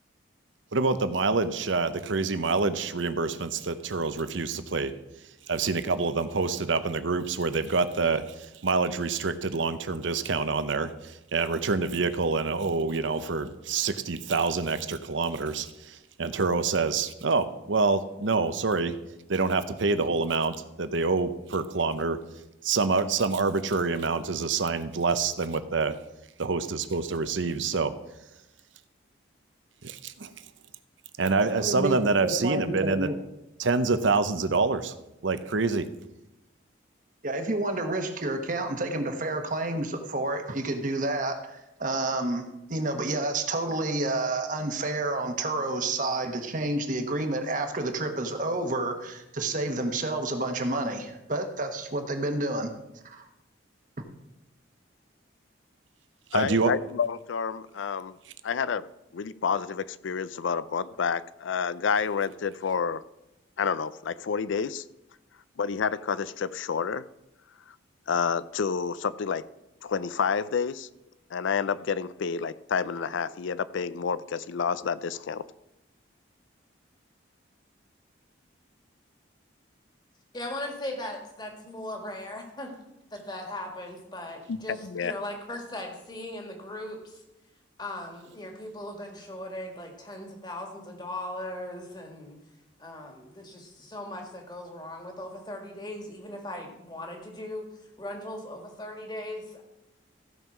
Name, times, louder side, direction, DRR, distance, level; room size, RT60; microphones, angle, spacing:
voice 1, 0.7-4.9 5.5-19.0 19.3-22.2 22.6-25.9 26.4-27.9 29.8-30.3 31.2-33.1 33.6-34.9 35.2-35.9 56.3-56.7, right 4 dB, 75° right, 12 dB, 0.8 m, -26 dB
voice 2, 31.4-33.2 37.2-52.7 53.0-53.2, right 2 dB, 40° right, 5 dB, 1.1 m, -29 dB
voice 3, 56.3-58.2 58.4-58.9 59.1-63.0 63.6-64.8 65.6-67.1 68.1-69.5 69.8-70.9 71.3-75.5 84.5-85.2, left 6 dB, 75° left, 18 dB, 0.4 m, -29 dB
voice 4, 80.3-82.7 83.1-87.2 87.8-92.4 92.8-97.7 98.0-99.6, left 1 dB, 20° left, 3 dB, 1.8 m, -38 dB
15.0 x 5.5 x 5.9 m, 0.91 s
head